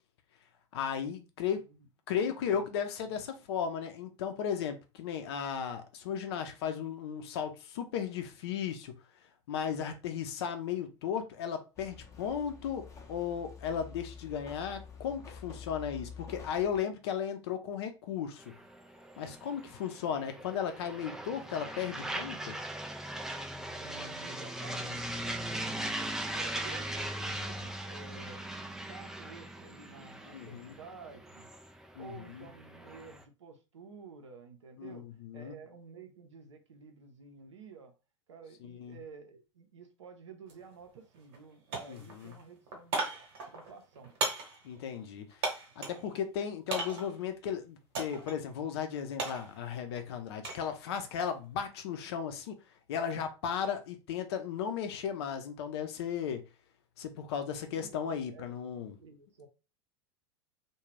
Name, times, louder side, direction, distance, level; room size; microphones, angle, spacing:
voice 1, 0.7-1.6 2.1-8.9 9.5-18.4 19.2-22.6 30.3-30.7 32.0-32.5 34.8-35.5 38.6-39.0 41.8-42.3 44.6-52.6 52.9-56.4 57.0-59.0, left 8 dB, 65° left, 0.6 m, -35 dB
GO Train passing Union Station Tracks Clacking, 11.7-16.8, left 6 dB, 20° left, 0.7 m, -48 dB
sound 1, 18.4-33.2, right 1 dB, 5° right, 0.3 m, -40 dB
voice 2, 23.8-25.5 26.0-28.4 28.9-31.5 32.0-37.9 38.3-43.1 43.5-44.1 45.8-46.1 57.8-58.5 59.0-59.5, right 5 dB, 80° right, 0.7 m, -51 dB
sound 2, 40.5-40.6 40.9-41.4 41.7-46.0 46.7-47.2 47.9-48.4 48.7-50.7 51.0-51.5, right 3 dB, 55° right, 1.1 m, -37 dB
2.4 x 2.2 x 3.1 m
hypercardioid pair, 90°, 15 cm